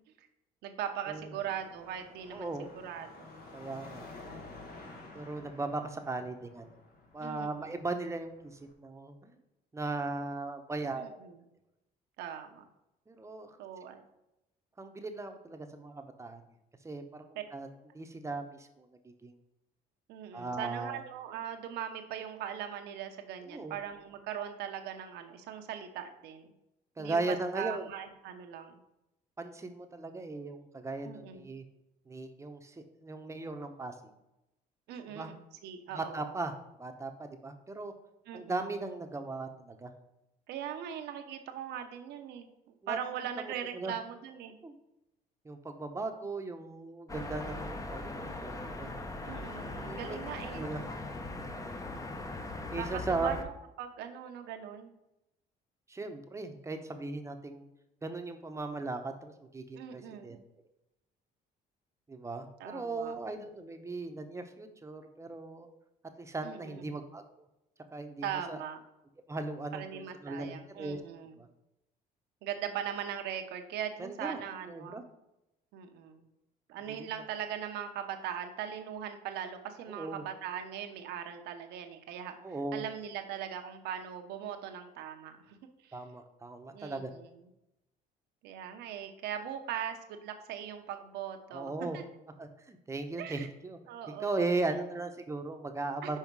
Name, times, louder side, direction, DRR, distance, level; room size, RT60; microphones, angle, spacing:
voice 1, 0.6-3.3 7.2-7.5 10.9-11.4 12.2-12.7 13.6-14.0 17.3-17.4 20.1-26.5 27.0-28.8 31.0-31.5 34.9-35.4 35.6-36.3 38.3-38.7 40.5-42.5 42.9-44.5 49.3-50.7 52.8-54.9 59.8-60.3 62.6-63.2 66.4-66.9 68.2-68.8 69.7-71.3 72.4-75.0 75.7-76.3 76.7-85.6 85.8-86.0 86.7-87.3 88.4-92.0 93.2-93.5 93.9-94.5 96.0-96.1, right 9 dB, 85° right, 5 dB, 0.9 m, -40 dB
Car passing by / Traffic noise roadway noise / Engine, 1.4-8.7, left 3 dB, 65° left, 1.4 m, -51 dB
voice 2, 2.3-2.8 3.5-4.1 5.1-6.7 7.1-9.4 9.7-11.0 13.1-13.6 14.8-16.4 16.8-17.3 17.5-19.4 20.3-21.0 23.5-23.8 27.0-27.8 29.4-31.6 32.1-34.1 35.1-35.3 35.9-36.5 36.8-37.9 38.3-39.9 42.8-43.0 43.4-43.9 44.6-44.7 45.4-48.9 49.8-50.2 50.5-50.8 51.4-51.6 52.7-53.4 55.9-57.7 58.0-60.4 62.1-65.7 66.2-67.2 67.9-68.6 69.3-71.0 71.4-71.5 74.0-74.4 74.7-75.0 77.0-77.1 79.9-80.2 82.4-82.8 85.9-87.1 91.5-92.0 92.4-93.8 94.2-96.2, right 3 dB, 15° right, 6 dB, 0.8 m, -38 dB
By a lake cars swans and ducks, 47.1-53.4, left 2 dB, 20° left, 0.7 m, -40 dB
5.6 x 4.9 x 4.7 m, 0.90 s
cardioid pair, 110°, 17 cm